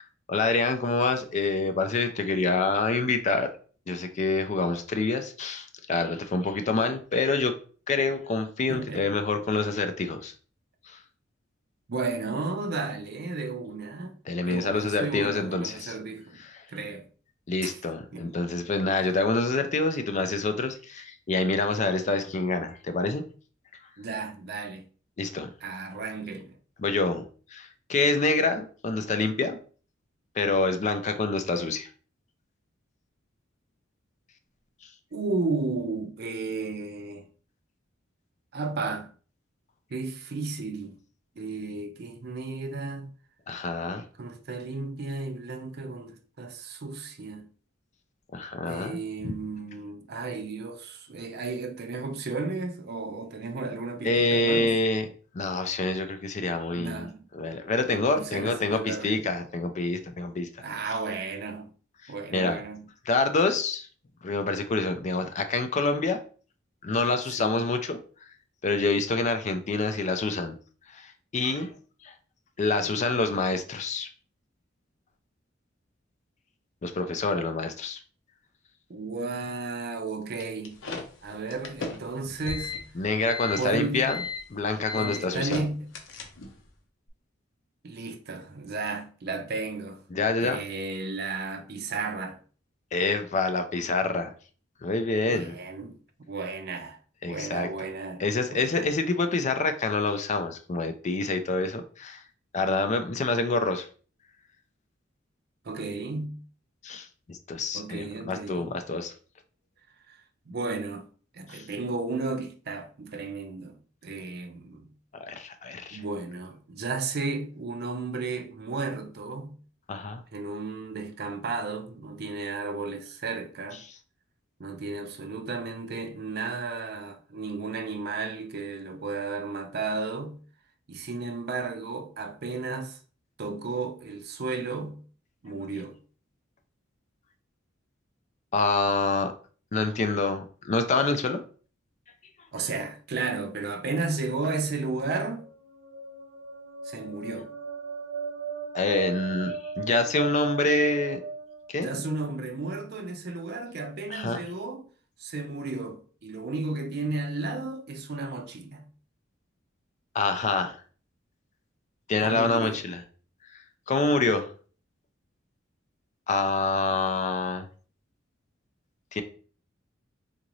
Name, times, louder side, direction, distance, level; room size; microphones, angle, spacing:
voice 1, 0.3-3.5 3.9-7.5 7.9-10.3 10.9-11.0 14.3-15.9 16.5-16.6 17.5-23.2 25.2-25.5 26.8-27.3 27.5-29.6 30.4-31.9 43.5-44.0 48.3-49.0 49.2-49.3 54.0-55.1 55.3-57.1 57.3-60.5 62.0-62.6 63.1-63.9 64.2-66.2 66.8-68.0 68.6-70.6 70.9-71.7 72.0-72.1 72.6-74.1 76.8-78.0 83.0-84.2 84.5-85.6 90.1-90.6 92.9-94.3 94.8-95.5 97.2-97.7 98.2-102.2 102.5-103.9 106.8-109.1 111.5-111.6 115.2-116.0 119.9-120.2 138.5-139.3 139.7-141.4 148.7-151.2 151.7-151.9 154.1-154.4 160.1-160.8 162.1-163.0 163.9-164.5 166.3-167.7 169.1-169.2, left 3 dB, 35° left, 0.4 m, -27 dB
voice 2, 8.7-9.1 11.9-14.2 14.4-16.4 16.7-17.1 17.6-17.8 18.1-18.3 24.0-24.9 25.6-26.6 35.1-37.2 38.5-39.1 39.9-41.0 41.4-43.1 44.2-47.5 48.6-54.8 56.7-57.3 57.9-59.3 60.6-61.7 62.1-62.9 67.4-67.7 78.9-80.8 81.2-82.7 83.5-84.1 84.9-85.9 87.8-90.0 90.4-92.4 95.3-96.0 96.3-97.0 97.3-98.2 98.5-98.9 105.6-106.4 107.7-108.8 110.1-110.2 110.5-111.1 111.3-114.9 115.9-119.6 120.3-123.8 124.6-130.4 130.9-133.0 133.4-135.0 135.4-136.0 142.5-145.5 146.8-147.5 151.8-154.9 155.2-158.9 162.2-162.8, right 3 dB, 55° right, 0.5 m, -33 dB
sound 1, 80.4-86.7, left 4 dB, 70° left, 0.7 m, -36 dB
sound 2, 145.4-152.1, right 4 dB, 70° right, 0.8 m, -37 dB
3.8 x 2.5 x 3.0 m
head